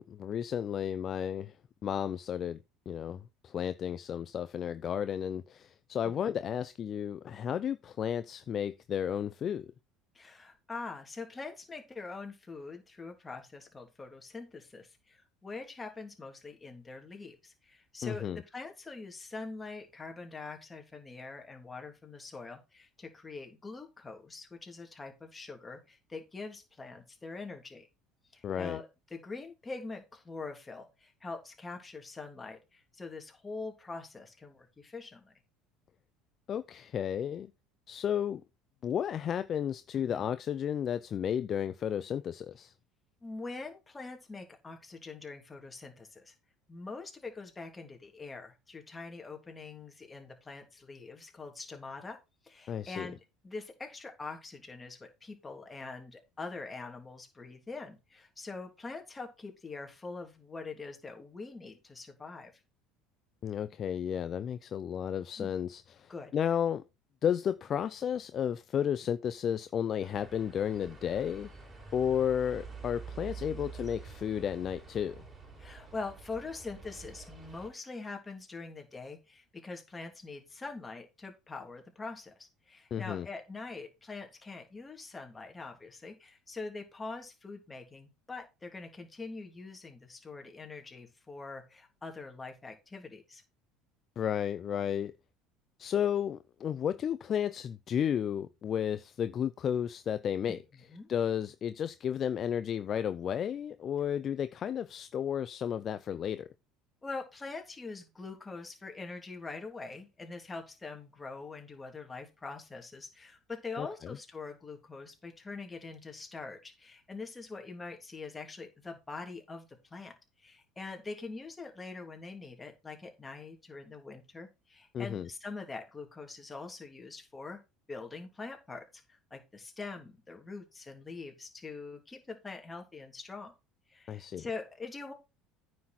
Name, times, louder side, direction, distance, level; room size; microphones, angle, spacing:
voice 1, 0.0-1.6 1.8-2.6 2.9-9.7 18.0-18.4 28.4-28.8 36.5-37.5 37.9-38.4 38.8-42.7 52.7-53.1 63.4-66.8 67.2-71.5 71.9-75.2 82.9-83.3 94.2-95.1 95.8-100.6 101.1-106.5 113.8-114.2 124.9-125.3 134.1-134.5, left 9 dB, 45° left, 0.5 m, -33 dB
voice 2, 6.0-6.4 10.1-27.9 28.3-35.4 39.9-40.2 43.2-46.3 46.7-52.2 52.4-62.5 65.4-65.5 66.1-66.3 73.6-73.7 75.6-93.4 100.5-100.6 100.9-101.1 107.0-120.1 120.4-127.6 127.9-133.5 133.9-135.1, left 3 dB, 20° left, 3.0 m, -44 dB
sound 1, 70.0-77.7, right 5 dB, 30° right, 5.2 m, -47 dB
9.3 x 6.3 x 4.2 m
hypercardioid pair, 75°, 0 cm